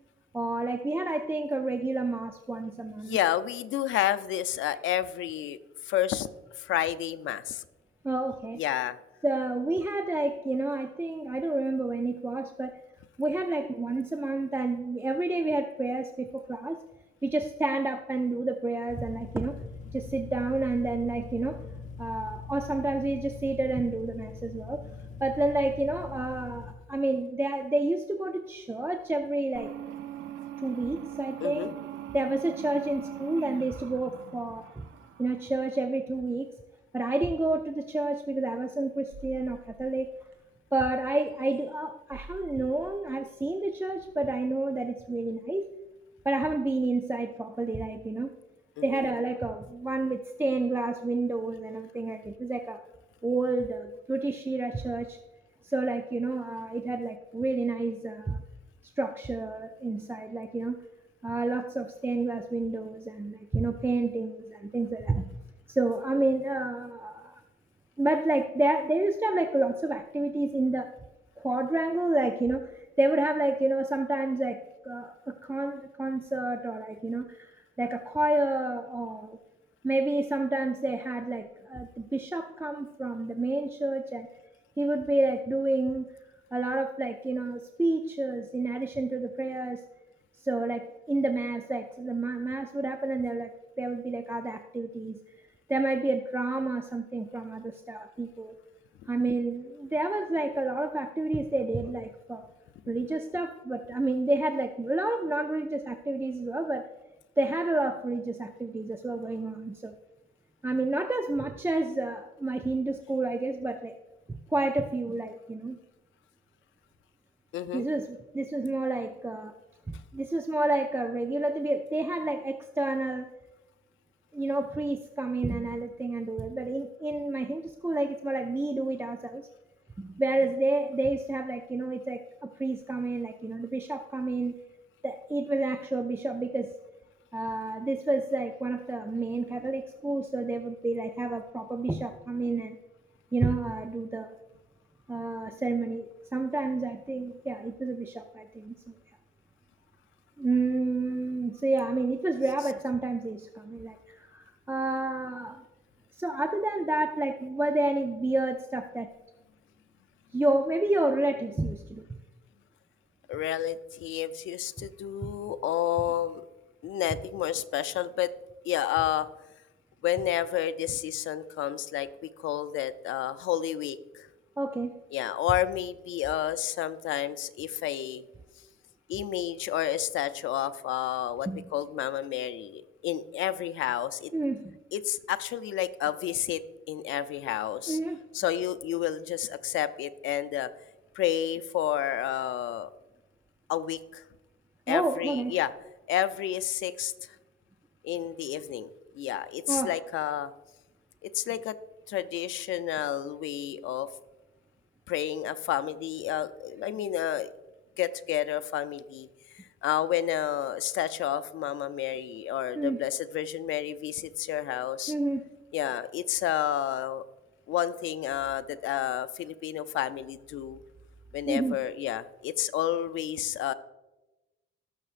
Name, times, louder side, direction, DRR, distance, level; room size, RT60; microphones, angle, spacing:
voice 1, 0.3-3.2 8.0-8.6 9.2-12.8 13.2-16.8 17.2-19.6 19.9-21.6 22.0-24.8 25.2-29.7 30.6-31.7 32.1-34.9 35.2-36.5 36.9-40.1 40.7-45.7 46.2-48.3 48.8-52.8 53.2-55.2 55.6-58.4 59.0-60.8 61.2-65.4 65.7-67.4 68.0-70.9 71.4-79.4 79.8-84.3 84.8-86.1 86.5-89.8 90.4-98.5 99.1-102.5 102.9-106.9 107.4-110.0 110.6-113.9 114.3-115.8 117.7-119.5 119.9-123.3 124.3-129.5 130.0-134.6 135.0-136.7 137.3-142.8 143.3-144.4 145.1-149.0 150.4-155.6 156.1-159.1 160.3-162.2 164.8-164.9 165.2-165.3 174.6-174.9 181.5-181.6 184.3-184.8 187.9-188.2 194.9-195.5 199.7-199.9 212.8-213.0 215.1-215.5 221.5-221.8, right 2 dB, 10° right, 6 dB, 0.5 m, -30 dB
voice 2, 3.1-5.6 5.8-6.3 6.5-7.6 8.6-9.0 31.4-31.7 48.8-49.0 117.5-117.9 163.3-166.4 166.8-168.3 168.6-169.3 170.0-174.3 175.1-178.2 179.1-184.3 184.9-186.6 186.9-188.0 188.3-190.7 191.2-192.9 193.7-194.2 194.9-195.7 196.1-197.1 198.0-198.9 199.1-200.5 201.2-201.8 202.1-204.1 205.1-207.5 208.0-209.3 209.5-215.1 215.7-217.2 217.7-220.8 221.3-223.7, left 12 dB, 75° left, 14 dB, 0.5 m, -30 dB
washing mashine dark, 18.9-26.7, left 5 dB, 40° left, 0.9 m, -42 dB
sound 1, 29.6-35.9, right 12 dB, 70° right, 0.5 m, -41 dB
sound 2, 37.9-38.1 39.1-40.7 41.5-41.8 42.1-44.3, right 3 dB, 90° right, 2.3 m, -50 dB
18.5 x 6.6 x 2.5 m, 1.1 s
cardioid pair, 90°, 20 cm